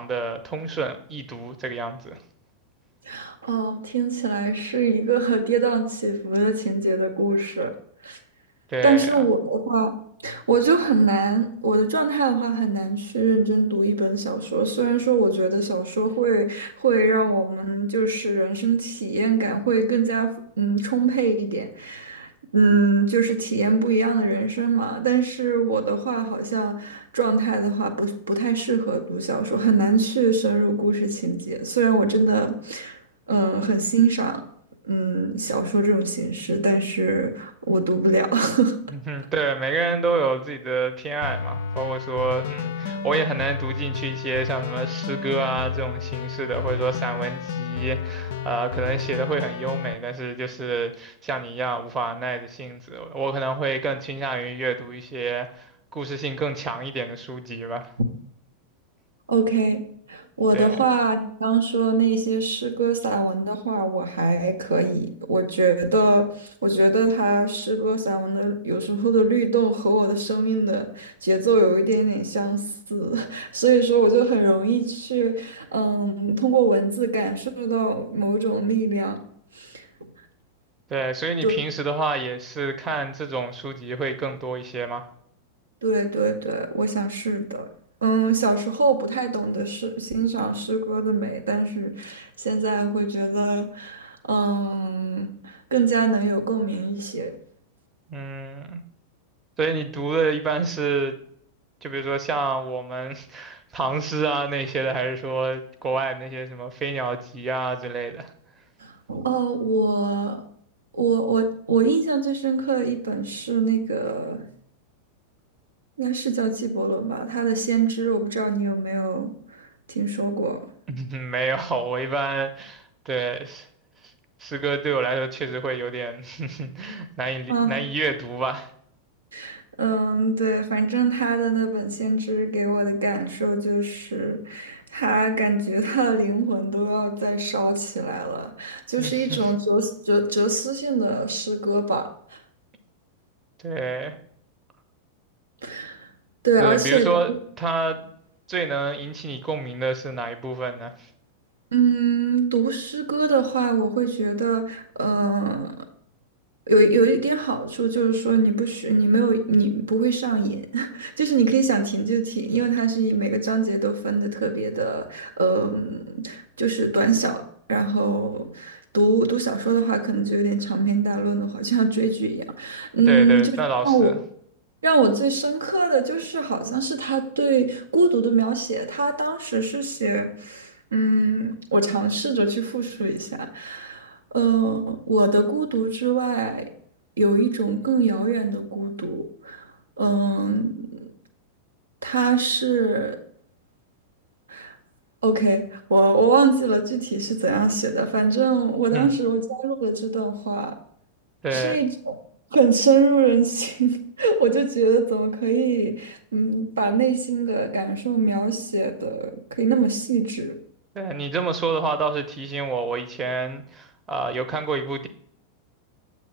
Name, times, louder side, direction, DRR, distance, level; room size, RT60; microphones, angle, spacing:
voice 1, 0.0-2.2 8.7-9.3 38.9-57.9 60.5-60.8 80.9-85.1 98.1-98.8 99.6-101.2 101.8-108.3 120.9-123.7 124.4-128.7 139.0-139.5 143.6-144.2 146.6-147.3 147.6-148.0 148.5-151.1 173.1-174.2 198.9-199.1 201.4-201.8 210.9-215.1, right 4 dB, 20° right, 8 dB, 0.8 m, -28 dB
voice 2, 3.1-7.7 8.0-8.2 8.8-9.9 10.2-33.0 33.3-34.4 34.8-38.8 59.3-79.2 79.6-79.8 81.4-81.5 85.8-87.6 88.0-97.4 108.8-110.4 110.9-114.4 116.0-119.3 119.9-120.6 127.5-127.8 129.3-142.4 145.6-146.0 146.4-147.1 151.7-155.7 156.7-167.4 167.7-173.5 173.8-174.1 174.8-186.6 187.2-189.6 190.0-191.0 192.0-193.2 194.5-194.7 195.2-200.8 201.5-202.1 202.5-210.6, right 3 dB, 70° right, 5 dB, 0.6 m, -22 dB
sound 1, 41.2-49.9, left 6 dB, 55° left, 0.4 m, -30 dB
7.5 x 3.1 x 5.6 m, 0.64 s
figure-of-eight pair, 90°, 0 cm